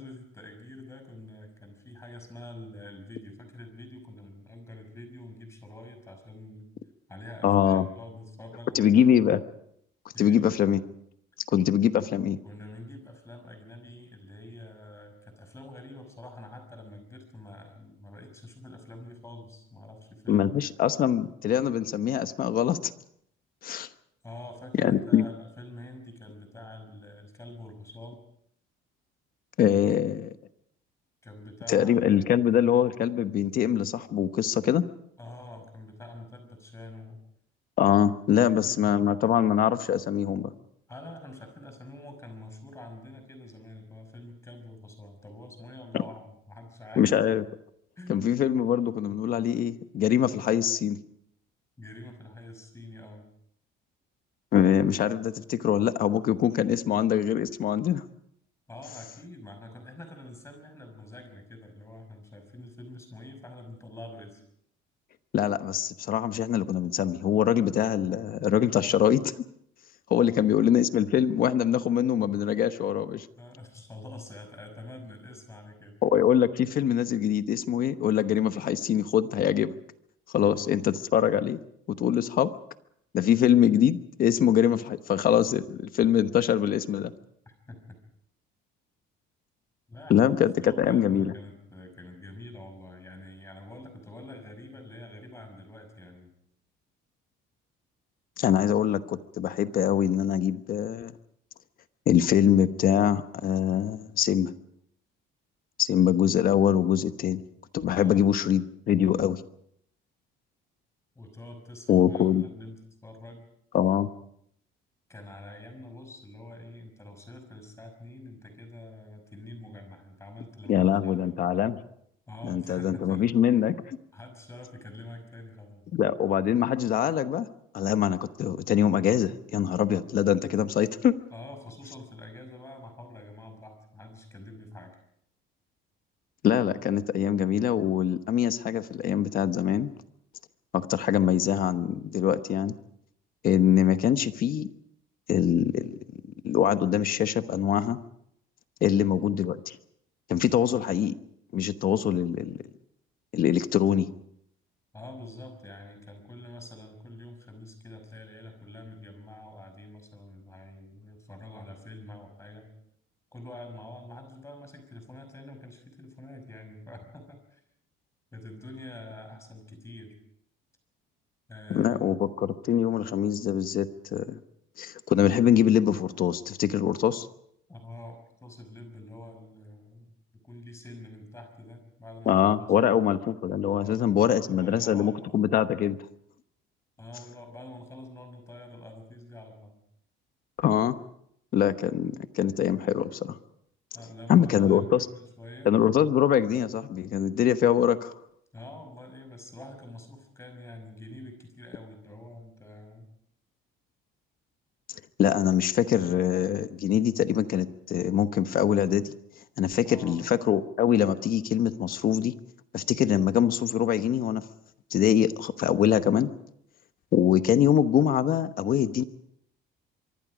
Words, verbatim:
التأجير ده كنا كان في حاجة اسمها ال- الفيديو، فاكر الفيديو؟ كنا بنأجر الفيديو ونجيب شرايط عشان عليها أفلام اه ونقعد نتفرج كنت بتجيب ايه ونشوف. بقى كنت بتجيب إيه؟ افلام ايه كنت بتجيب افلام ايه كنا بنجيب أفلام أجنبي اللي هي كانت أفلام غريبة بصراحة. أنا حتى لما كبرت ما ما بقتش أشوف الأفلام دي خالص، معرفش فيلم. ملهاش اصلا، طلعنا بنسميها اسماء غلط. آه، فاكر أنت يعني فيلم هندي كان بتاع ال- الكلب والحصان؟ آه كان تقريبا بتاع الكلب ده اللي هو الكلب بينتقم لصاحبه وقصة كده. آه كان بتاع أميتاب باتشان. اه لا، بس ما, ما طبعا ما نعرفش اساميهم بقى. اه لا، احنا مش عارفين اساميهم. هو كان مشهور عندنا كده زمان اللي هو فيلم الكلب والحصان. طب هو اسمه ايه؟ الله اعلم، محدش مش عارف. عارف. كان في فيلم برضه كنا بنقول عليه ايه، جريمة في الحي الصيني. جريمة في الحي الصيني، اه. آه، مش عارف ده تفتكره ولا لا، او ممكن يكون كان اسمه عندك غير اسمه عندنا. اه اكيد، ما احنا كنا احنا كنا بنسمي احنا بمزاجنا كده، اللي هو احنا مش عارفين الفيلم اسمه ايه فاحنا بنطلع له اسم. لا لا، بس بصراحة مش احنا اللي كنا بنسمي، هو الراجل بتاع ال- الراجل بتاع الشرايط. هو اللي كان بيقول لنا اسم الفيلم واحنا بناخد منه وما بنراجعش وراه يا باشا. آه، خلاص اعت- اعتمدنا الاسم على كده. هو يقول لك في فيلم نازل جديد اسمه ايه، يقول لك جريمة في الحي الصيني، خد هيعجبك. خلاص انت تتفرج عليه وتقول لاصحابك ده في فيلم جديد اسمه جريمة في الحي، فخلاص الفيلم انتشر بالاسم ده. لا لا احنا بجد كانت ايام طفولتنا جميلة. كانت كانت جميلة والله. يعني انا بقول لك، كنت بقول لك غريبة، اللي هي غريبة عن دلوقتي يعني. انا عايز اقول لك كنت بحب قوي ان انا اجيب آه، الفيلم بتاع آه، سيمبا. سيمبا الجزء الاول والجزء التاني كنت بحب اه، اجيبه شريط فيديو قوي. وتقعد تسهر بقى وكنت بالليل تتفرج. اه كان على ايامنا بص، اللي هو ايه، انت لو سهرت للساعة اتنين انت كده تنين مجنح، انت عملت اللي يا عليك لهوي ده يعني. انت عالمي. ده اه انت ده انت مفيش منك. محدش يعرف يكلمك تاني خلاص. لا وبعدين ما حدش زعلك بقى، لا ما انا كنت تاني يوم اجازه، يا نهار ابيض، لا ده انت كده مسيطر. اه، خصوصا في الاجازة بقى، انا حر يا جماعة براحتي، محدش يكلمني في حاجة. لا لا، كانت ايام جميله، والاميز حاجه في الايام بتاعت زمان، اكتر حاجه مميزاها عن دلوقتي يعني، ان ما كانش فيه ال- ال- القعد قدام الشاشه بانواعها اللي موجود دلوقتي. كان في تواصل حقيقي، مش التواصل ال ال الالكتروني. اه بالظبط، يعني كان كل مثلا كل يوم خميس كده تلاقي العيلة كلها متجمعة وقاعدين مثلا هيتفرجوا على فيلم أو حاجة. كله قاعد مع بعض، محدش بقى ماسك تليفونات لأن ما كانش فيه تليفونات يعني ف كانت الدنيا أحسن كتير. لا آه. وفكرتني يوم الخميس ده بالذات، آه، كنا بنحب نجيب اللب في قرطاس، تفتكر القرطاس؟ اه، قرطاس اللب اللي هو ال- بيكون ليه سن من تحت ده بعد ما اه نخلص. ورقه وملفوفه، ده اللي هو اساسا بورقه المدرسه اللي ممكن تكون بتاعتك انت. اه، ونقعد- بعد ما نخلص نقعد نطير القراطيس دي على بعض. اه لا، كان كانت ايام حلوه بصراحه. آه يا عم لما كان والله القرطاس، كبرنا كان شوية. القرطاس بربع جنيه يا صاحبي، كانت الدنيا فيها بركه. اه امال ايه، بس الواحد كان مصروفه كام يعني؟ جنيه بالكتير قوي، اللي هو انت. لا انا مش فاكر، آه، جنيه دي تقريبا كانت آه، ممكن في اول اعدادي. انا فاكر اللي اه فاكره قوي لما بتيجي كلمه مصروف دي، بفتكر لما كان مصروفي ربع جنيه وانا في ابتدائي في اولها كمان، وكان يوم الجمعه بقى ابويا يديني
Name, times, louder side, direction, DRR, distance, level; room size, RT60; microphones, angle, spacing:
voice 1, 0.0-6.7 7.1-9.1 10.1-10.5 11.8-11.9 12.4-20.5 24.2-28.3 31.2-32.0 32.5-32.7 35.2-37.2 38.3-39.1 40.9-47.0 48.0-48.2 51.8-53.3 58.7-64.4 70.2-70.5 73.4-75.9 80.4-80.8 87.5-87.8 89.9-90.3 90.6-96.3 107.9-108.3 111.2-113.4 115.1-121.3 122.3-123.2 123.5-123.7 124.1-125.9 131.3-134.9 148.8-149.2 150.5-150.9 154.9-162.7 163.3-167.6 168.3-170.1 171.5-172.2 177.7-180.1 180.4-183.1 183.8-185.4 187.0-189.8 193.9-195.7 198.5-203.1 209.8-210.3, left 2 dB, 15° left, 5 dB, 5.7 m, -46 dB
voice 2, 7.4-7.9 8.7-9.4 10.2-10.8 11.5-12.4 20.3-22.9 23.6-23.9 24.8-25.2 29.6-30.3 31.7-34.8 37.8-40.5 47.0-47.4 48.1-51.0 54.5-58.0 65.3-69.3 70.1-73.3 76.0-79.7 80.3-81.6 81.9-82.5 83.1-87.1 90.1-91.3 98.4-101.1 102.1-104.5 105.8-107.4 107.7-109.4 111.9-112.4 113.7-114.1 120.7-121.8 122.4-124.0 125.9-127.5 127.7-131.2 136.4-139.9 140.7-142.8 143.4-144.7 145.3-145.9 146.4-148.0 148.8-149.8 150.3-151.1 151.5-152.6 153.3-154.1 171.7-174.4 174.8-177.3 182.3-186.0 190.6-191.0 191.5-193.4 194.3-195.1 195.6-198.1 205.2-209.1 209.6-212.3 212.7-214.4 214.9-216.3 217.1-219.0, left 10 dB, 45° left, 12 dB, 1.0 m, -24 dB
25.0 x 23.5 x 5.1 m, 0.72 s
cardioid pair, 150°, 20 cm